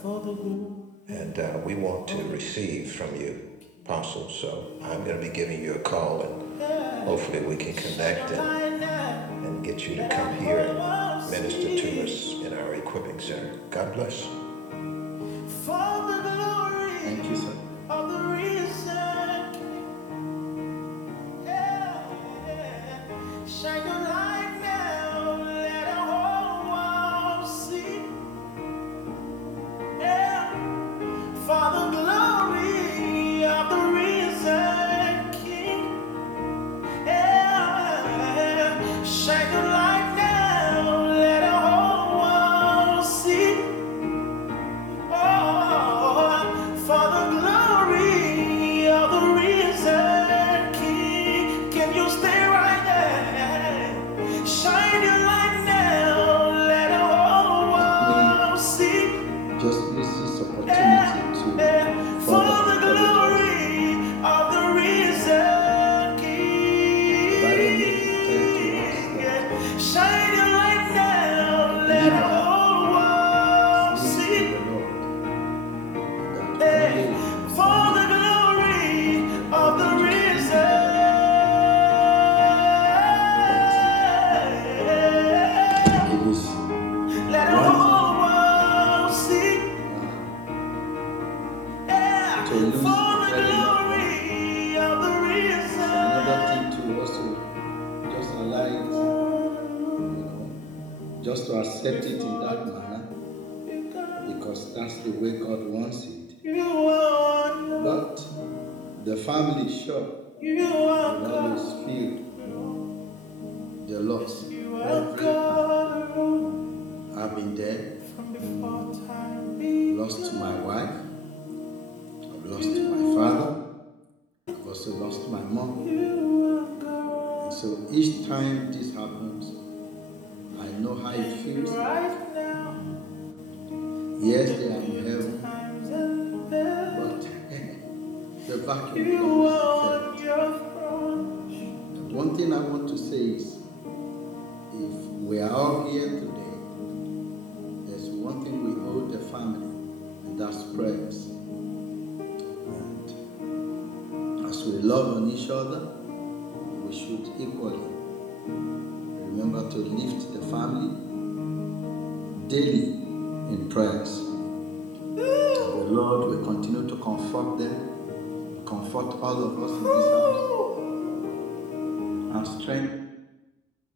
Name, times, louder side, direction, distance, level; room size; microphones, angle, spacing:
voice 1, 0.0-1.8 2.1-2.8 3.8-3.9 4.4-5.8 6.3-101.4 101.8-105.2 106.4-108.0 108.4-109.4 110.4-123.5 124.5-142.6 142.9-143.3 143.7-154.9 155.4-162.6 163.1-172.8, left 4 dB, 45° left, 1.8 m, -24 dB
voice 2, 1.1-3.4 3.9-6.7 7.1-8.5 9.4-10.8 11.3-14.3, right 5 dB, 50° right, 1.2 m, -30 dB
voice 3, 17.0-17.6 57.8-58.3 59.6-61.7 62.3-63.4 64.9-65.3 67.3-69.3 71.7-72.4 73.9-74.8 76.2-77.1 77.4-78.0 79.2-80.9 83.5-83.6 85.3-86.6 87.4-88.1 89.9-90.3 92.2-94.1 95.9-97.4 98.0-98.8 100.1-100.5 100.8-103.0 104.2-106.2 107.7-108.3 109.0-110.1 111.0-112.1 113.8-114.4 114.8-115.6 117.1-117.9 119.8-121.4 122.3-123.5 124.5-125.8 127.4-129.5 130.5-131.9 132.5-132.9 134.2-135.5 136.9-137.8 138.4-139.5 139.8-140.0 141.9-143.6 144.7-146.6 147.8-149.6 150.2-151.3 152.6-153.0 154.4-155.8 156.7-157.9 159.1-160.9 162.3-162.8 163.4-164.2 165.6-167.8 168.5-170.3 172.3-172.8, right 3 dB, 30° right, 1.9 m, -29 dB
12.0 x 11.5 x 4.0 m
cardioid pair, 110°, 17 cm